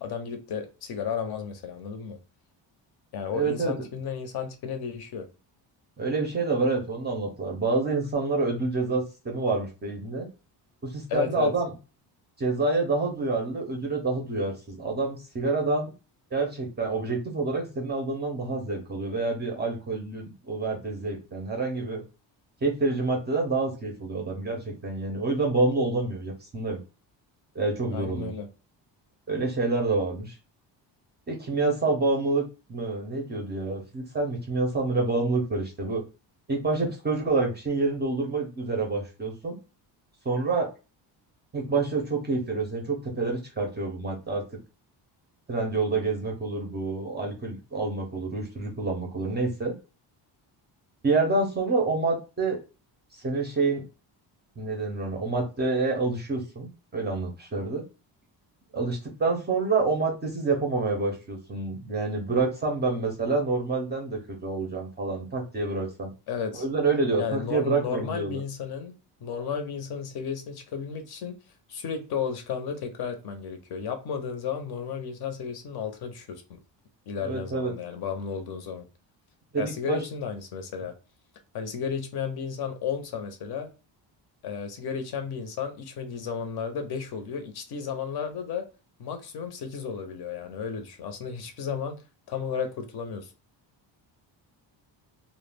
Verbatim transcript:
Adam gidip de sigara aramaz mesela, anladın mı? Yani o Evet, insan evet. tipinden insan tipine değişiyor. Öyle bir şey de var, evet, onu da anlattılar. Bazı insanlara ödül ceza sistemi varmış beyninde. Bu Evet, sistemde evet. adam cezaya daha duyarlı, ödüle daha duyarsız. Adam sigaradan gerçekten objektif olarak senin aldığından daha zevk alıyor. Veya bir alkollü o verdiği zevkten, herhangi bir keyif verici maddeden daha az keyif alıyor adam gerçekten yani. O yüzden bağımlı olamıyor, yapısında yok. Veya çok zor Aynen oluyor. öyle. Öyle şeyler de varmış. Bir kimyasal bağımlılık mı? Ne diyordu ya? Fiziksel mi, kimyasal mı ne bağımlılık var işte bu. İlk başta psikolojik olarak bir şeyin yerini doldurmak üzere başlıyorsun. Sonra ilk başta çok keyif veriyor. Seni çok tepelere çıkartıyor bu madde artık. Trendyolda gezmek olur bu. Alkol almak olur. Uyuşturucu kullanmak olur. Neyse. Bir yerden sonra o madde senin şeyin, ne denir ona? O maddeye alışıyorsun. Öyle anlatmışlardı. Alıştıktan sonra o maddesiz yapamamaya başlıyorsun. Yani bıraksam ben mesela normalden de kötü olacağım falan. Tak diye bıraksam. O Evet. yüzden öyle diyor. Yani Tak diye nor- bırakmayın normal bir diyordu. insanın normal bir insanın seviyesine çıkabilmek için sürekli o alışkanlığı tekrar etmen gerekiyor. Yapmadığın zaman normal bir insan seviyesinin altına düşüyorsun ilerleyen Evet, zamanda, evet. yani bağımlı olduğun zaman. Ya Dedik sigara baş... için de aynısı mesela. Hani sigara içmeyen bir insan onsa mesela, e, sigara içen bir insan içmediği zamanlarda beş oluyor. İçtiği zamanlarda da maksimum sekiz olabiliyor, yani öyle düşün. Aslında hiçbir zaman tam olarak kurtulamıyorsun.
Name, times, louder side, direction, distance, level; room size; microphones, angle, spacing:
voice 1, 0.0-2.2 3.1-5.3 11.1-11.5 27.9-28.5 66.3-66.6 67.2-68.9 69.2-71.4 71.7-76.6 77.1-78.9 79.6-80.9 81.5-83.7 84.4-88.7 89.0-92.0 92.3-93.3, left 6 dB, 55° left, 0.6 m, -33 dB
voice 2, 3.3-3.7 6.0-10.3 10.8-11.7 12.4-15.9 16.3-22.0 22.6-26.8 27.6-28.3 29.3-30.4 31.3-32.4 32.7-36.0 36.5-39.6 40.3-40.7 41.5-44.4 45.5-49.7 51.0-52.6 53.2-53.8 54.6-57.8 58.7-66.1 66.5-68.4 77.2-77.7 79.5-80.0, right 3 dB, 25° right, 0.4 m, -27 dB
2.2 x 2.0 x 3.2 m
cardioid pair, 165°, 44 cm